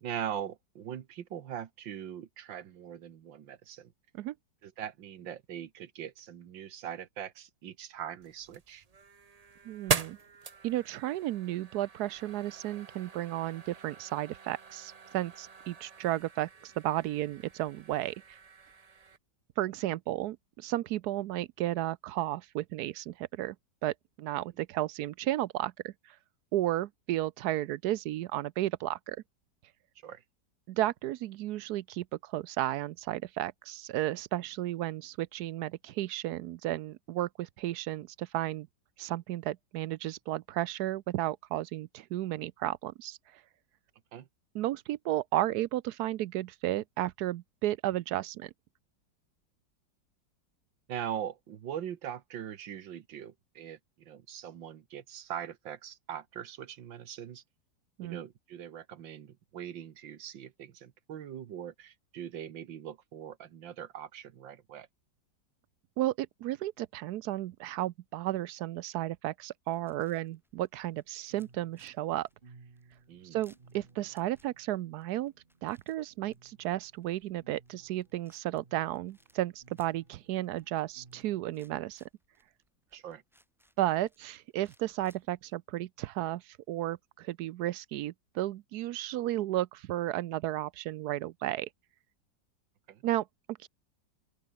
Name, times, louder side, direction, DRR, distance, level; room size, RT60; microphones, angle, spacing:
voice 1, 0.0-3.9 4.6-8.8 30.0-30.2 44.1-44.3 50.9-57.4 58.0-64.9 73.1-73.4 82.9-83.2 92.9-93.0, right 10 dB, 90° right, 1.9 m, -41 dB
sound 1, 8.2-19.2, right 5 dB, 45° right, 0.4 m, -41 dB
voice 2, 9.6-10.2 10.6-18.4 19.6-23.6 23.8-26.2 26.5-29.2 30.7-38.7 39.0-43.2 44.5-48.5 58.0-58.2 66.0-72.3 73.3-75.3 75.6-82.0 83.8-91.7 93.0-93.7, right 14 dB, 70° right, 1.0 m, -33 dB
sound 2, 69.6-85.6, equal, ahead, 4.0 m, -70 dB
guitar Em, 71.3-81.5, right 4 dB, 30° right, 2.0 m, -61 dB
open air
omnidirectional pair, 2.0 m